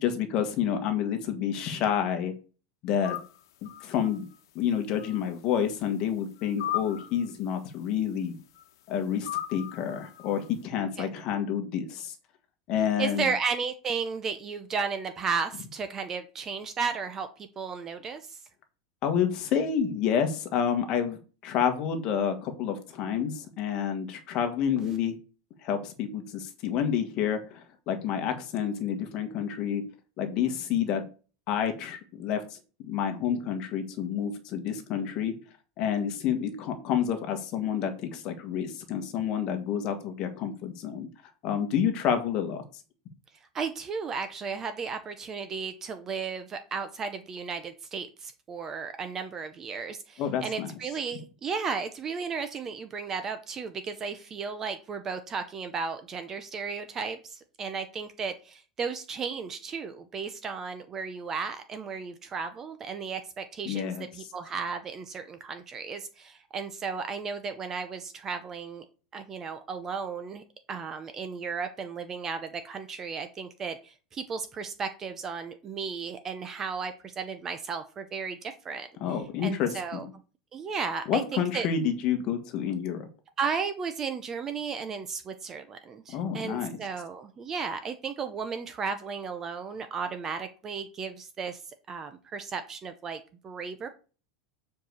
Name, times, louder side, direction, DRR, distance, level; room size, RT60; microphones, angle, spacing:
voice 1, 0.0-2.3 2.8-3.2 3.6-4.2 4.5-8.4 8.9-12.1 12.7-13.3 19.0-25.2 25.6-29.8 30.2-31.1 31.5-35.3 35.8-41.1 41.4-42.6 50.2-50.7 63.6-64.1 79.0-80.1 81.1-83.1 86.1-86.8, left 8 dB, 35° left, 6 dB, 1.6 m, -29 dB
sound 1, 3.0-3.4 3.7-4.4 5.0-5.2 5.8-5.9 6.4-7.3 8.6-8.7 9.2-10.5, left 12 dB, 80° left, 1.2 m, -36 dB
voice 2, 13.0-18.4 43.5-68.8 69.1-70.4 70.7-78.9 79.4-80.0 80.5-81.7 83.4-93.9, right 5 dB, 20° right, 9 dB, 0.6 m, -34 dB
7.5 x 4.7 x 7.0 m, 0.36 s
supercardioid pair, 175°, 2 cm